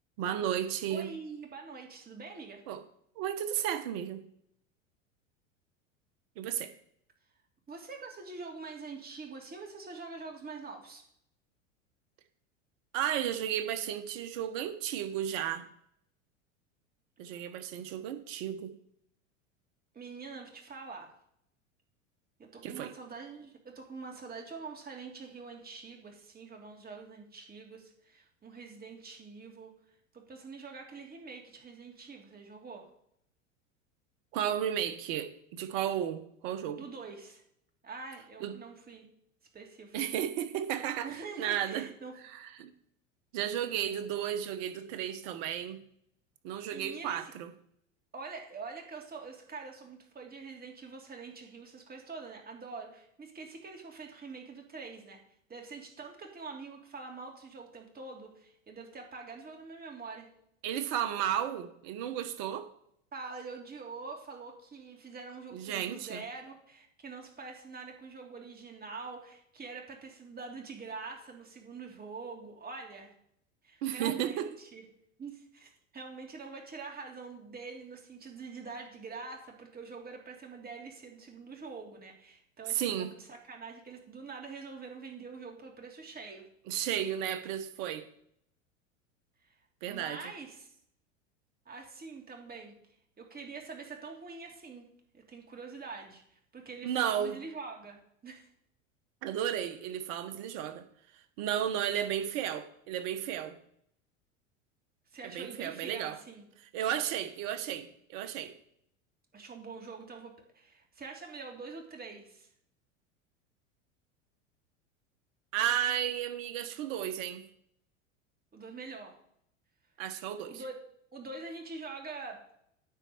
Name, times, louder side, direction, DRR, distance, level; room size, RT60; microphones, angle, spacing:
voice 1, 0.2-1.1 2.7-2.8 3.2-4.2 6.4-6.7 12.9-15.6 17.2-18.7 22.6-22.9 34.3-36.8 38.4-38.6 39.9-41.1 41.4-41.9 42.3-42.7 43.3-45.8 46.4-47.5 60.6-62.7 65.5-66.2 73.8-74.5 82.7-83.1 86.7-88.1 89.8-90.2 96.8-97.4 99.2-100.8 101.4-103.6 105.3-106.2 106.7-108.5 115.5-117.4 120.0-120.6, right 10 dB, 55° right, 9 dB, 1.4 m, -33 dB
voice 2, 0.9-2.6 7.7-11.0 19.9-21.1 22.4-32.9 36.7-37.4 37.8-39.1 39.5-40.0 41.0-42.2 46.7-47.3 48.1-55.2 55.5-60.3 63.1-73.1 73.6-74.8 75.2-86.5 89.4-89.6 89.8-90.8 91.6-92.8 93.2-94.9 95.1-98.5 105.1-106.5 109.3-112.5 118.5-119.2 120.5-120.8 121.1-122.5, right 4 dB, 25° right, 1 dB, 3.0 m, -45 dB
9.7 x 4.8 x 8.0 m, 0.71 s
hypercardioid pair, 90°, 39 cm